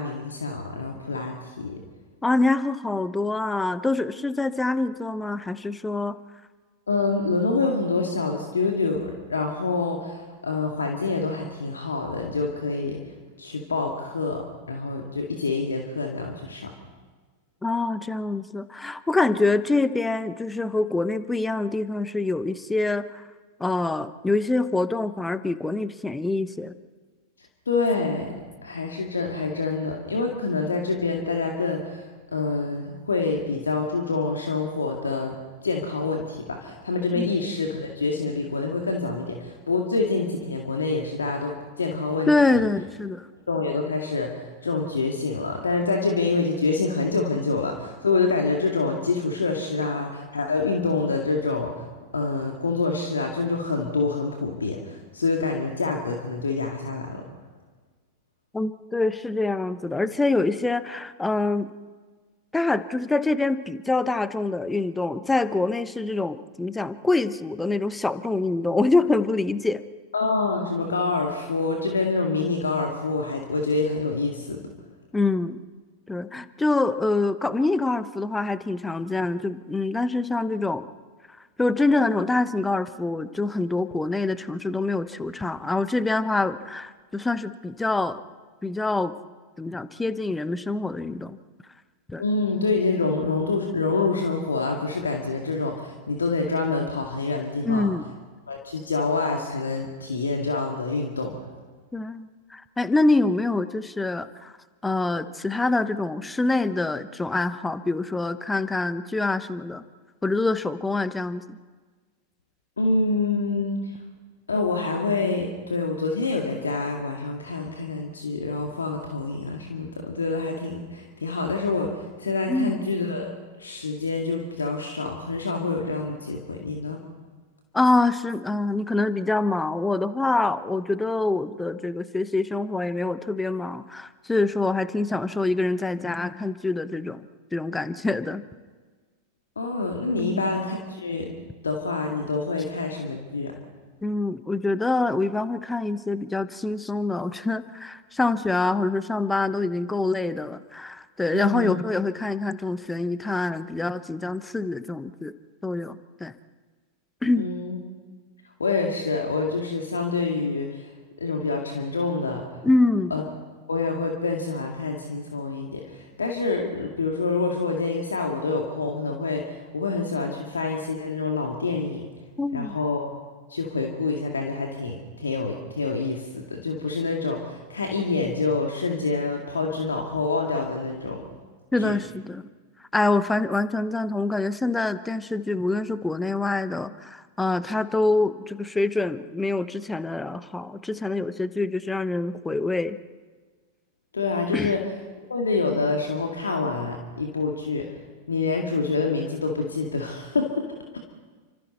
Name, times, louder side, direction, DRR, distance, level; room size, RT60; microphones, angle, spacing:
voice 1, 0.0-1.8 6.9-13.0 13.4-16.7 27.7-28.3 28.6-35.4 35.6-42.7 43.5-51.9 52.1-57.2 70.1-74.6 92.2-97.9 98.5-101.3 112.8-114.0 114.5-123.3 123.6-127.0 139.6-141.3 141.6-143.5 151.3-151.8 157.4-157.8 158.6-160.9 161.2-162.4 163.1-163.2 163.7-172.1 172.5-173.1 173.5-181.2 181.8-181.9 194.1-194.8 195.3-197.9 198.3-200.6 200.9-201.0, left 4 dB, 75° left, 2 dB, 2.1 m, -26 dB
voice 2, 2.2-6.2 17.6-23.2 23.6-26.8 37.2-37.3 42.3-43.3 58.5-61.7 62.5-69.8 75.1-75.6 76.1-80.9 81.6-88.2 88.6-89.2 89.6-91.4 92.1-92.2 97.6-98.0 101.9-104.5 104.8-109.8 110.2-111.6 122.5-122.8 127.7-137.2 137.5-138.4 140.2-140.4 144.0-155.3 155.6-156.3 157.2-157.5 162.6-163.1 172.4-172.8 181.7-182.4 182.9-193.0 194.5-194.7, left 2 dB, 10° left, 14 dB, 1.0 m, -25 dB
29.5 x 25.5 x 4.3 m, 1.4 s
figure-of-eight pair, 90°, 0 cm